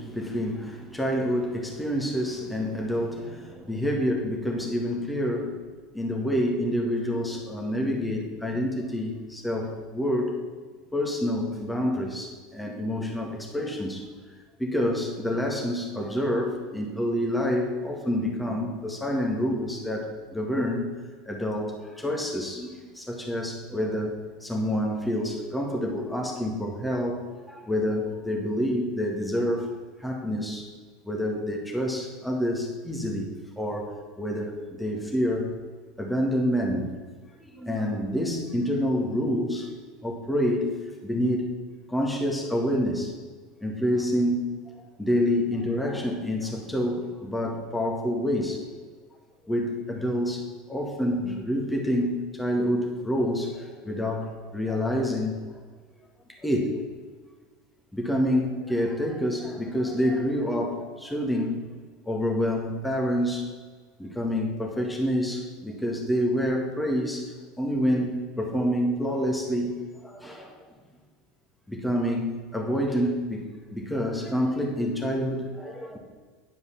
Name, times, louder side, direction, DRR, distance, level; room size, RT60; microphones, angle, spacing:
voice 1, 0.0-5.6 5.9-10.3 10.9-14.1 14.6-20.9 21.3-29.7 30.0-30.7 31.1-33.3 33.6-35.5 36.0-36.9 37.4-39.7 40.0-40.7 41.0-41.5 41.9-43.1 43.6-48.7 49.5-55.4 56.3-56.8 57.9-61.6 62.1-63.5 64.0-69.7 70.0-70.5 71.7-76.0, equal, 5° left, 1 dB, 1.9 m, -28 dB
10.0 x 5.3 x 7.0 m, 1.5 s
hypercardioid pair, 95°, 0 cm